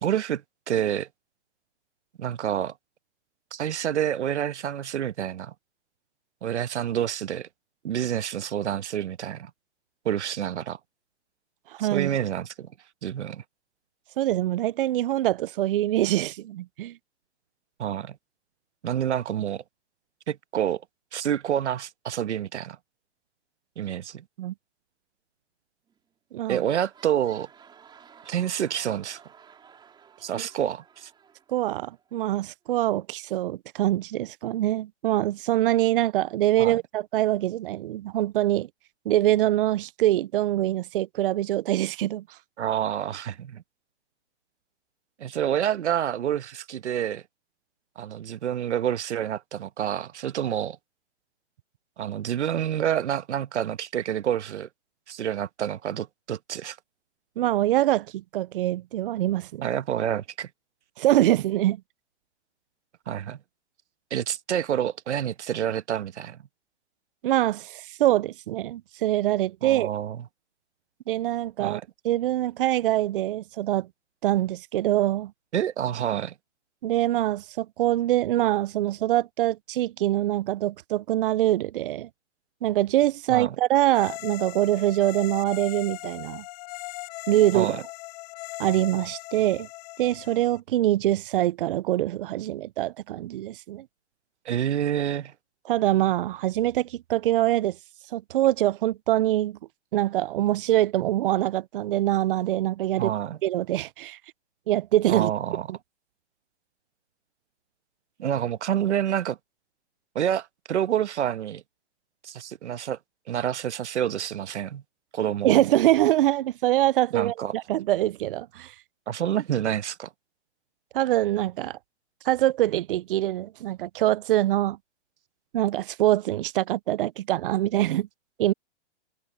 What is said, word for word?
ゴルフって、なんか、会社でお偉いさんがするみたいな、お偉いさん同士でビジネスの相談するみたいな、ゴルフしながら、そういうイはい。メージなんですけどね、自分。そうですね、もう大体日本だとそういうイメージですよね。はい。なんでなんかもう、結構崇高な遊びみたいなイメージ。うん。まえ、あ、親と点数競うんですか？あ、スコア？スコアまあ、スコアを競うって感じですかね。まあ、そんなになんかレベルがはい。高いわけじゃない、ほんとにレベルの低いどんぐりの背比べ状態ですけど。ああ、え、それ親がゴルフ好きで、あの、自分がゴルフするようになったのか、それともあの、自分がななんかのきっかけでゴルフするようになったのか、どどっちですか？まあ、親がきっかけではありますあ、ね。やっぱ親がきっかけ。そうですね。はいはい。え、で、ちっちゃい頃、親に連れられたみたいな。まあ、そうですね。連れられあて、あ、で、なんかはい。自分海外で育ったんですけど、え、あ、はい。で、まあ、そこで、まあ、その育った地域のなんか独特なルールで、なんかじゅっさいはい。からなんかゴルフ場で回れるみたいなルールがはい。ありまして、で、それを機にじゅっさいからゴルフ始めたって感じですね。ええ、ただ、まあ、始めたきっかけが親です。そ当時は本当に、ごなんか面白いとも思わなかったんで、なあなあで、なんかやるはい。けどでやってたんですけど。ああ、なんかもう完全なんか、親プロゴルファーにさせなさならせさせようとしてません？子いや、そ供を。れはなんか、それはさすがになんか、なかったですけど。あ、そんなんじゃないんすか？多分なんか、家族でできる、なんか共通の、なんかスポーツにしたかっただけかなみたいな。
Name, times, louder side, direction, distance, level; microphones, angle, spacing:
voice 1, 0.0-1.1 2.2-2.7 3.5-5.5 6.4-7.5 7.8-9.5 10.0-10.8 11.8-12.7 13.0-13.4 17.8-18.2 18.8-19.6 20.3-20.8 21.1-22.8 23.8-24.2 26.5-27.5 28.3-29.2 30.2-31.1 36.6-36.8 42.6-43.6 45.2-47.2 48.0-50.8 52.0-54.7 55.1-56.8 59.6-60.5 63.1-63.4 64.1-66.4 69.6-70.2 71.6-71.8 75.5-76.3 83.3-83.6 87.5-87.8 94.4-95.3 103.0-103.4 105.1-105.7 108.2-109.4 110.1-111.6 112.2-113.0 113.3-114.8 115.1-115.6 117.1-117.5 119.1-120.1, right 10 dB, 75° right, 1.2 m, -28 dB
voice 2, 11.7-12.1 14.2-17.0 24.4-24.5 26.3-26.6 30.3-30.4 31.5-38.7 39.1-42.2 57.4-59.7 61.0-61.8 67.2-69.9 71.1-73.9 74.2-75.3 76.8-82.1 82.6-86.4 87.3-87.7 88.6-89.7 90.0-93.9 95.7-97.8 98.1-99.6 99.9-103.1 103.4-104.2 104.7-105.3 105.7-105.8 115.4-118.7 120.9-121.8 122.3-124.8 125.5-128.1 128.4-128.5, right 14 dB, 50° right, 0.5 m, -24 dB
sound 1, 25.9-26.1 26.4-32.2 32.9-33.0, right 7 dB, 15° right, 3.9 m, -54 dB
sound 2, 83.9-90.6, left 22 dB, 35° left, 1.4 m, -39 dB
hypercardioid pair, 150°, 35 cm